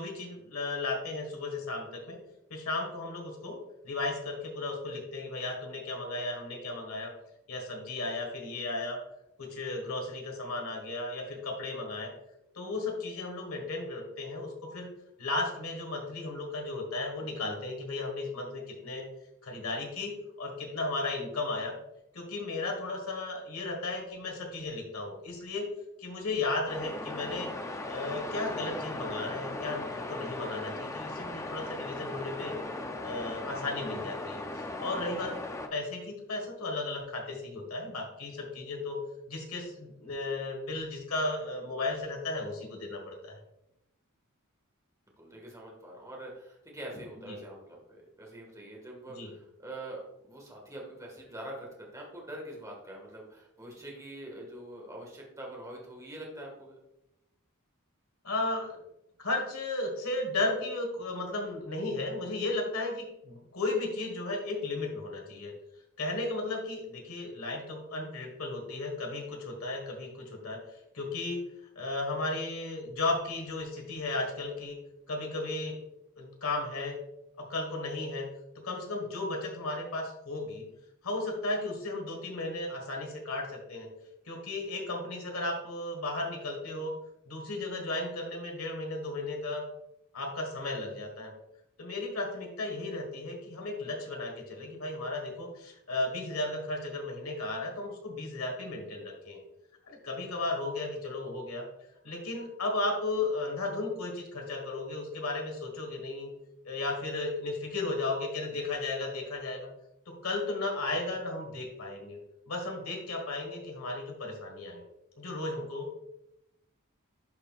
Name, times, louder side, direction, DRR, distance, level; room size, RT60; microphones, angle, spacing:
voice 1, 0.0-2.2 2.5-3.6 3.8-7.1 7.5-9.0 9.4-12.1 12.5-14.9 15.2-19.1 19.4-21.7 22.1-25.7 26.0-27.5 27.9-32.6 33.0-35.3 35.7-39.0 39.3-43.4 47.2-47.4 49.1-49.3 58.2-58.8 59.2-65.5 66.0-70.6 70.9-71.4 71.7-74.8 75.1-75.8 76.2-77.0 77.4-78.3 78.6-80.7 81.0-83.9 84.2-86.9 87.3-89.6 90.1-91.3 91.8-99.4 99.9-101.6 102.0-106.3 106.6-109.7 110.1-112.2 112.5-114.8 115.2-115.9, left 2 dB, 75° left, 1 dB, 1.6 m, -35 dB
sound 1, 26.7-35.7, left 2 dB, 15° left, 0.5 m, -38 dB
voice 2, 45.2-56.8, right 1 dB, 15° right, -1 dB, 1.6 m, -44 dB
11.5 x 4.4 x 2.4 m, 0.85 s
head